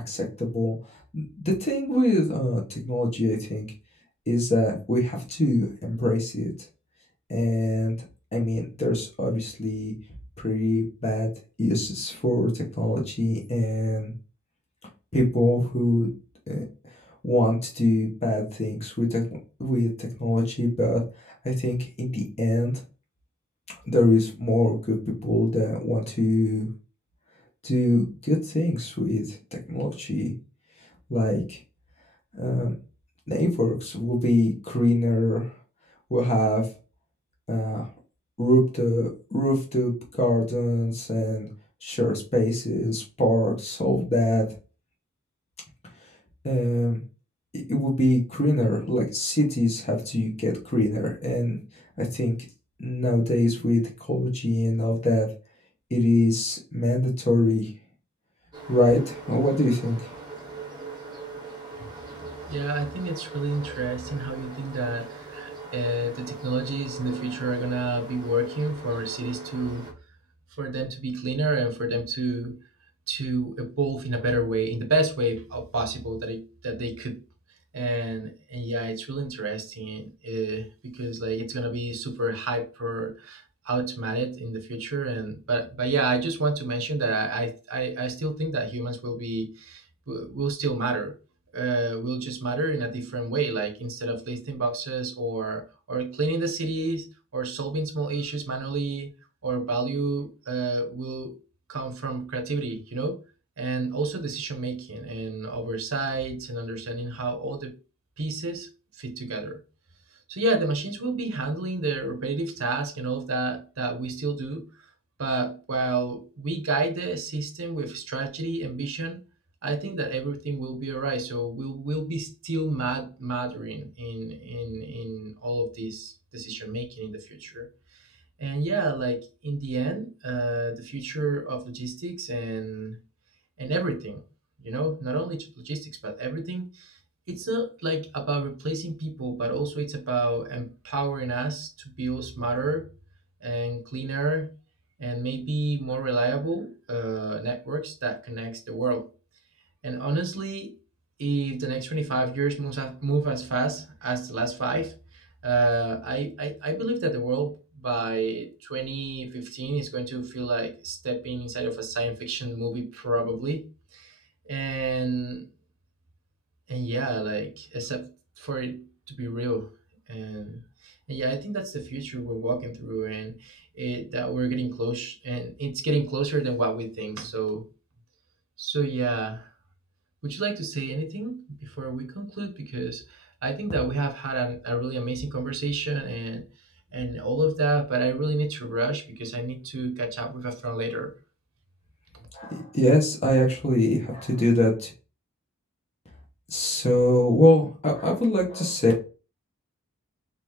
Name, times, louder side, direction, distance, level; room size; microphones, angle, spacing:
voice 1, 0.1-3.7 4.3-6.5 7.3-8.0 8.3-9.9 10.4-11.3 11.6-14.1 15.1-16.1 16.5-16.6 17.2-19.2 19.6-22.7 23.8-26.7 27.6-29.4 29.7-30.3 31.1-31.6 32.3-32.7 33.3-35.5 36.1-36.7 37.5-37.9 38.4-41.5 41.8-44.5 46.4-47.0 47.5-51.6 52.0-52.3 52.8-55.3 55.9-57.7 58.7-60.0 192.3-194.9 196.5-198.9, left 1 dB, 30° left, 1.1 m, -24 dB
sound 1, 58.5-69.9, right 3 dB, 20° right, 1.0 m, -40 dB
voice 2, 62.5-69.9 70.6-72.6 73.1-77.2 77.7-91.1 91.5-97.1 97.3-99.1 99.4-101.4 101.7-103.2 103.6-107.8 108.2-108.7 109.0-109.6 110.3-114.7 115.2-119.2 119.6-127.7 127.9-128.1 128.4-133.0 133.6-134.2 134.6-137.0 137.3-141.7 142.0-142.9 143.4-144.5 145.0-149.1 149.8-150.7 151.2-163.7 163.9-164.2 164.4-165.5 166.7-168.1 168.4-169.7 170.1-177.6 178.6-179.5 180.2-186.4 186.9-191.1 192.1-192.3, right 2 dB, 70° right, 0.9 m, -29 dB
4.0 x 3.4 x 3.0 m
head